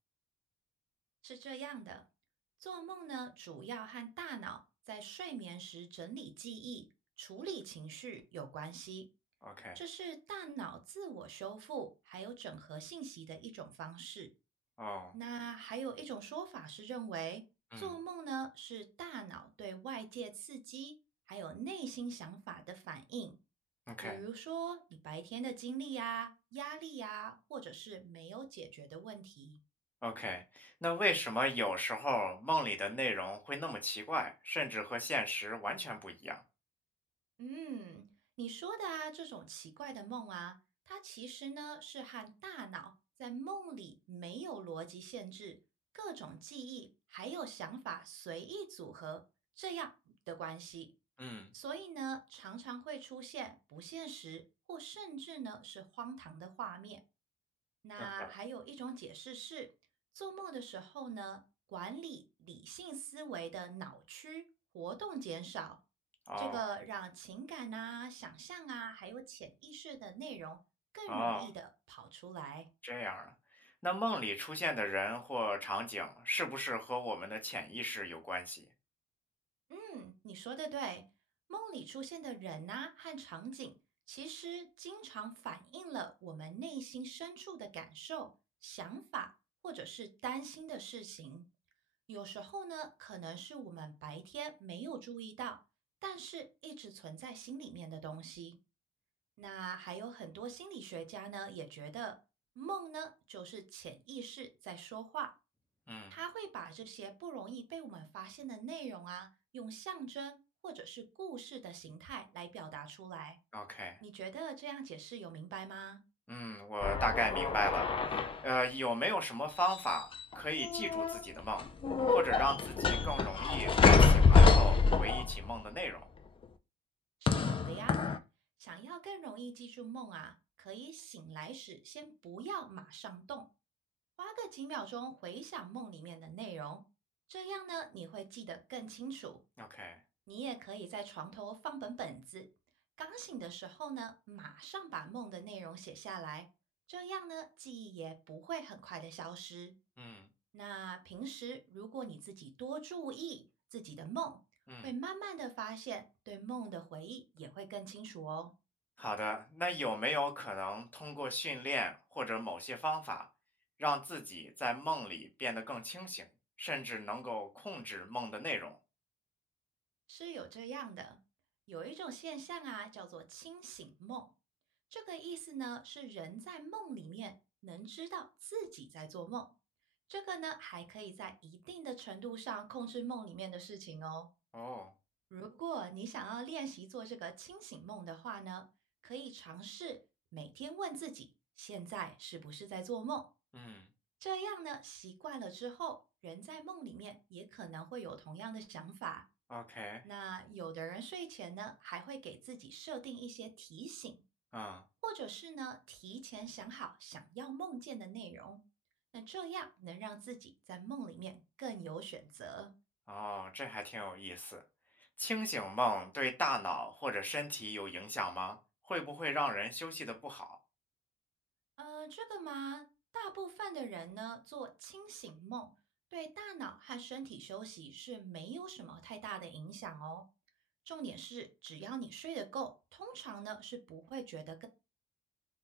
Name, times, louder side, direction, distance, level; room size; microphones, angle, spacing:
voice 1, 1.2-2.0 2.6-4.6 4.9-6.8 7.2-9.1 9.7-14.3 15.1-17.4 17.7-20.9 21.3-23.4 24.0-29.6 37.4-38.0 38.4-40.5 40.9-42.9 43.2-45.6 45.9-49.2 49.6-49.9 50.3-50.9 51.5-54.4 54.7-57.0 57.8-59.7 60.1-61.4 61.7-64.4 64.7-65.8 66.4-70.6 70.9-72.7 79.7-81.0 81.5-83.7 84.1-88.3 88.6-89.3 89.6-91.4 92.1-95.6 96.0-98.6 99.4-102.2 102.6-105.3 106.1-109.3 109.5-110.4 110.6-113.4 114.0-116.0 127.2-128.0 128.6-133.4 134.2-136.8 137.3-139.4 140.3-142.5 143.0-146.5 146.9-149.7 150.5-153.4 153.7-154.4 154.8-158.5 170.1-171.2 171.7-174.3 174.9-177.3 177.6-179.5 180.1-184.3 185.3-188.6 189.0-190.0 190.3-191.3 191.6-193.3 194.2-199.2 200.0-204.1 205.0-208.6 209.1-212.7 221.8-222.9 223.1-225.7 226.1-230.2 230.9-234.7, right 7 dB, 90° right, 0.7 m, -44 dB
voice 2, 9.4-9.8 14.8-15.1 17.7-17.9 23.9-24.2 30.0-36.4 51.2-51.5 58.0-58.3 66.3-66.6 71.1-71.5 72.8-73.3 73.6-78.6 105.9-106.2 113.5-114.0 116.3-120.1 120.3-121.6 122.1-126.0 139.6-140.0 150.0-150.3 154.7-154.9 159.0-163.2 163.8-166.3 166.6-168.7 184.5-184.9 193.7-193.9 199.5-200.0 204.5-204.8 213.1-214.6 215.2-218.6 218.9-220.4, equal, 10° left, 0.9 m, -37 dB
sound 1, 116.8-118.5 119.7-120.3 120.6-121.2 121.6-125.5 127.3-128.2, left 4 dB, 25° left, 0.3 m, -26 dB
3.7 x 2.2 x 2.8 m
cardioid pair, 90°, 20 cm